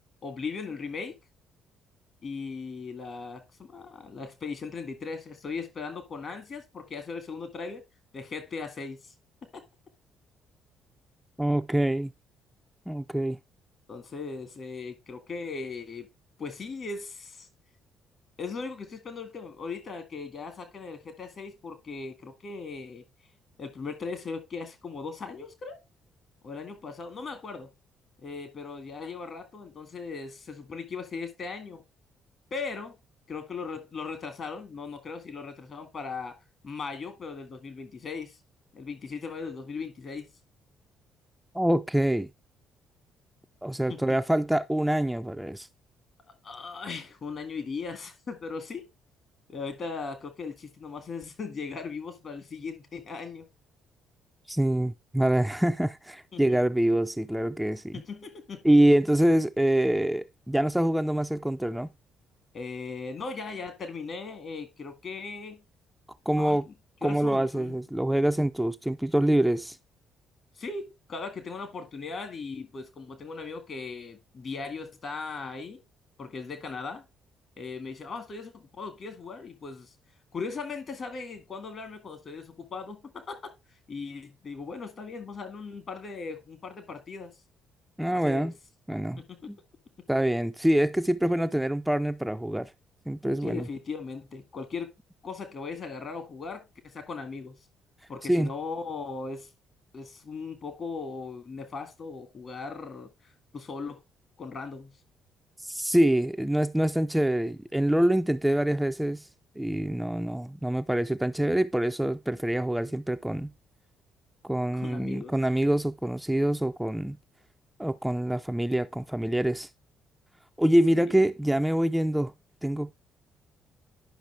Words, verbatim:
Oblivion, el remake, y la, ¿qué se llama? La Expedición treinta y tres. Estoy esperando con ansias porque ya salió el segundo tráiler de G T A seis. Ok, ok. Entonces, eh, creo que, pues sí, es, es lo único que estoy esperando ahorita, ahorita, que ya saquen el G T A seis, porque creo que el primer trailer se ve que hace como dos años, creo, o el año pasado, no me acuerdo, eh, pero ya lleva rato, entonces se supone que iba a ser este año, pero creo que lo, re- lo retrasaron, no, no creo si lo retrasaron para mayo, pero del dos mil veintiséis, el veintiséis de mayo del dos mil veintiséis. Ok. O sea, todavía falta un año para eso. Ay, un año y días, pero sí. Ahorita creo que el chiste nomás es llegar vivos para el siguiente año. Sí, para llegar vivo, sí, claro que sí. Y entonces, eh, ya no estás jugando más el Counter, ¿no? Eh, no, ya, ya terminé. eh, creo que. Ay, ¿Cómo, ¿qué horas cómo lo son? Son- haces? ¿Lo juegas en tus tiempitos libres? Sí, cada que tengo una oportunidad y pues como tengo un amigo que diario está ahí, porque es de Canadá, eh, me dice, ah, estoy desocupado, ¿quieres jugar? Y pues curiosamente sabe cuándo hablarme cuando estoy desocupado. Y digo, bueno, está bien, vamos a dar un par de, un par de partidas. Ah, bueno, Entonces, bueno, está bien. Sí, es que siempre es bueno tener un partner para jugar. Siempre es sí, bueno. definitivamente. Cualquier cosa que vayas a agarrar o jugar, que sea con amigos. Porque si Sí, no, es, es un poco nefasto jugar tú solo, con randoms. sí, no es, no es tan chévere. En LoL lo intenté varias veces y no, no, no me pareció tan chévere y por eso prefería jugar siempre con, Con con, con amigos. amigos o conocidos o con, o con la familia, con familiares. Oye, mira Sí. que ya me voy yendo. Tengo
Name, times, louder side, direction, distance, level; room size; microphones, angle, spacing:
voice 1, 0.2-1.2 2.2-7.8 8.1-9.1 9.5-9.6 13.9-16.1 16.4-17.5 18.4-23.0 23.6-25.8 26.4-27.7 28.2-31.8 32.5-32.9 33.3-36.3 36.6-38.4 38.7-40.3 43.9-44.2 46.4-48.9 49.5-53.5 56.3-56.6 57.9-58.6 62.5-65.6 66.4-66.7 67.0-67.8 70.6-75.8 76.2-77.0 77.6-79.9 80.3-83.5 83.9-87.3 88.1-88.5 89.2-89.5 93.4-94.9 95.2-97.6 98.1-99.5 99.9-103.1 103.5-104.0 104.4-104.9 114.7-115.3 120.9-121.1, left 4 dB, 50° left, 1.9 m, -38 dB
voice 2, 11.4-12.1 12.9-13.4 41.5-42.3 43.6-45.7 54.5-58.0 58.6-61.9 66.3-66.7 67.0-69.8 88.0-88.5 88.9-89.2 89.5-89.6 90.1-92.7 93.1-93.7 98.3-98.5 105.6-109.3 109.6-113.5 114.4-117.2 117.8-119.7 120.6-122.3 122.6-122.9, right 1 dB, 5° right, 0.4 m, -25 dB
10.5 x 5.6 x 3.3 m
hypercardioid pair, 50°, 0 cm